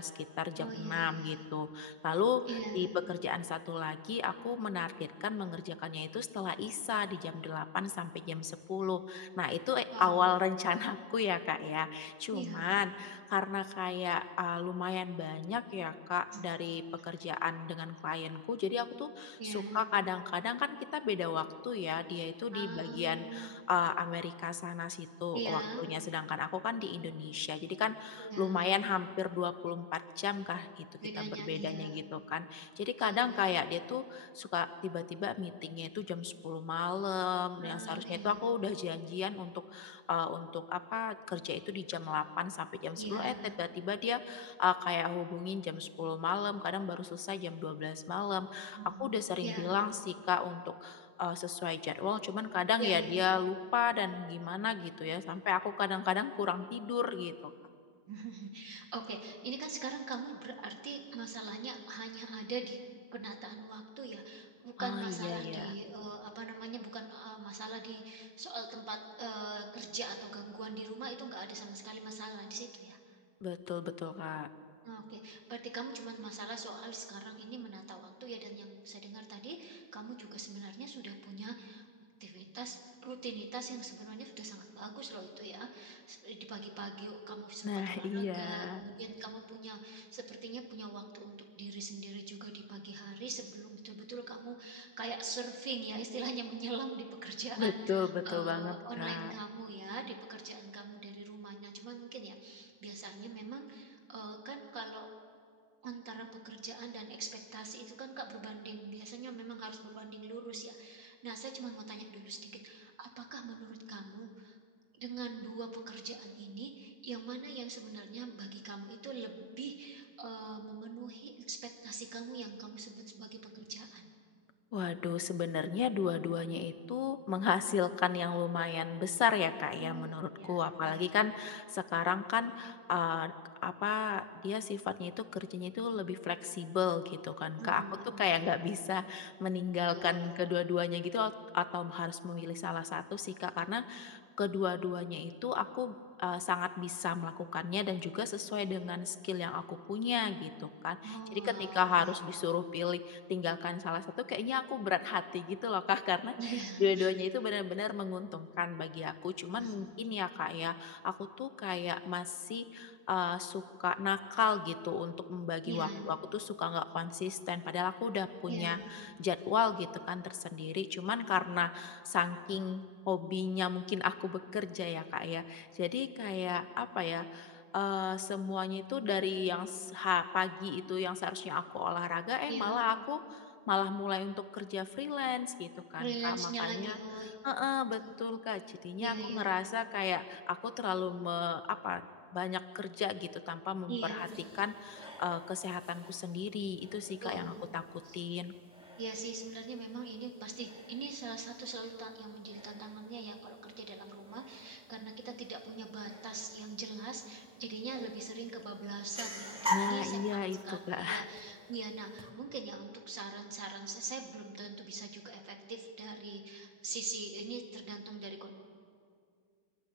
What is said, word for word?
sekitar jam Oh, iya enam iya. gitu. Lalu di Iya. pekerjaan satu lagi aku menargetkan mengerjakannya itu setelah Isya di jam delapan sampai jam sepuluh. Nah itu, e Wow. awal rencanaku ya, Kak, ya. Iya. Cuman karena kayak, eee, lumayan banyak ya, Kak, dari pekerjaan dengan klienku, jadi aku tuh suka Iya. kadang-kadang kan kita beda waktu ya, dia itu di bagian, Ah. eee, Amerika sana situ Iya. waktunya, sedangkan aku kan di Indonesia. Jadi kan Iya. lumayan hampir dua puluh empat jam kah gitu kita Bedanya, berbedanya iya. gitu kan. Jadi kadang Iya. kayak dia tuh suka tiba-tiba meeting-nya itu jam sepuluh malam, yang Ah, seharusnya itu iya. aku udah janjian untuk, eee, untuk apa, kerja itu di jam delapan sampai jam sepuluh, eh Iya. tiba-tiba dia, eee, kayak hubungin jam sepuluh malam, kadang baru selesai jam dua belas malam. Aku udah Oh, sering iya. bilang sih, Kak, untuk, eee, sesuai jadwal, cuman kadang Iya ya iya. dia lupa dan gimana gitu ya, sampai aku kadang-kadang kurang tidur gitu, Kak. Oke, ini kan sekarang kamu berarti masalahnya hanya ada di penataan waktu ya, bukan Oh, iya masalah iya. di, eee, apa namanya, bukan, eee, masalah di soal tempat, eee, kerja atau gangguan di rumah itu nggak ada sama sekali masalah di situ ya? Betul betul, Kak. Oke, berarti kamu cuman masalah soal sekarang ini menata waktu ya, dan yang saya dengar tadi, kamu juga sebenarnya sudah punya aktivitas, rutinitas yang sebenarnya sudah sangat bagus loh itu ya. Seperti di pagi-pagi kamu sempat Nah, iya. olahraga, kemudian kamu punya sepertinya punya waktu untuk diri sendiri juga di pagi hari sebelum betul-betul kamu kayak surfing ya, istilahnya menyelam di pekerjaan, Betul betul eee, banget, online Kak. kamu ya, di pekerjaan kamu dari rumah. Nah, cuman mungkin ya, biasanya memang, eee, kan kalau antara pekerjaan dan ekspektasi itu kan, Kak, berbanding biasanya memang harus berbanding lurus ya. Nah, saya cuma mau tanya dulu sedikit, apakah menurut kamu dengan dua pekerjaan ini, yang mana yang sebenarnya bagi kamu itu lebih, eee, memenuhi ekspektasi kamu yang kamu sebut sebagai pekerjaan? Waduh, sebenarnya dua-duanya itu menghasilkan yang lumayan besar ya, Kak, ya, Oh, iya menurutku. iya. Apalagi kan sekarang kan, eee, apa, dia sifatnya itu kerjanya itu lebih fleksibel gitu kan, Kak. Aku tuh Oh, kayak nggak bisa meninggalkan iya. kedua-duanya gitu at atau harus memilih salah satu sih, Kak. Karena kedua-duanya itu aku, eee, sangat bisa melakukannya dan juga sesuai dengan skill yang aku punya gitu kan. Oh, Jadi ketika wow, iya. harus disuruh pilih tinggalkan salah satu kayaknya aku berat hati gitu loh, Kak, karena Iya. dua-duanya itu benar-benar menguntungkan bagi aku. Cuman mungkin ya, Kak, ya, aku tuh kayak masih, eee, suka nakal gitu untuk membagi waktu. Iya. Aku tuh suka nggak konsisten, padahal aku udah punya Iya. jadwal gitu kan tersendiri. Cuman karena saking hobinya mungkin aku bekerja ya, Kak, ya, jadi kayak apa ya, eee, semuanya itu dari yang s ha pagi itu yang seharusnya aku olahraga, eh Iya. malah aku malah mulai untuk kerja freelance gitu kan, Kak. Freelance-nya lagi, Makanya oh, i heeh, betul, Kak. Jadinya iya aku iya. ngerasa kayak aku terlalu me apa, banyak kerja gitu tanpa Iya. memperhatikan, eee, kesehatanku sendiri. Itu sih, Kak, yang aku Betul. takutin. Iya sih, sebenarnya memang ini pasti ini salah satu selalu ta yang menjadi tantangannya ya kalau kerja dalam rumah, karena kita tidak punya batas yang jelas, jadinya lebih sering kebablasan ya, dan ini Nah, saya iya paham itu, sekali Kak. ya. Iya, nah mungkin ya untuk saran-saran sa saya belum tentu bisa juga efektif dari sisi ini tergantung dari kon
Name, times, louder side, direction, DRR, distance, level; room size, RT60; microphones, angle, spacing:
voice 1, 0.0-2.5 2.7-30.9 31.4-57.5 64.8-65.7 73.4-74.5 87.6-88.8 97.6-99.3 124.7-133.3 133.6-137.8 138.2-187.0 187.4-192.0 192.3-194.3 194.6-197.8 198.1-198.5 209.7-211.3, left 8 dB, 75° left, 12 dB, 1.7 m, -34 dB
voice 2, 0.6-1.4 2.5-2.9 9.9-10.3 12.3-12.7 16.3-16.5 19.4-19.8 22.5-23.5 25.3-25.8 28.2-28.7 31.0-32.0 33.0-33.5 37.6-38.6 43.0-43.5 48.7-49.8 52.8-53.2 58.1-62.8 63.1-73.2 74.8-81.9 82.2-105.1 105.8-114.6 115.0-124.1 129.8-131.1 137.6-138.4 139.9-140.2 151.0-152.2 156.4-157.1 159.5-159.8 165.6-166.1 168.5-168.8 182.5-182.8 186.0-187.3 187.6-187.7 188.0-188.1 189.0-189.4 193.9-194.4 197.2-198.2 199.0-218.5, right 4 dB, 90° right, 3 dB, 3.3 m, -43 dB
sound 1, 194.2-212.3, left 1 dB, 5° right, 2.8 m, -45 dB
25.5 x 22.0 x 8.2 m, 2.1 s
omnidirectional pair, 1.9 m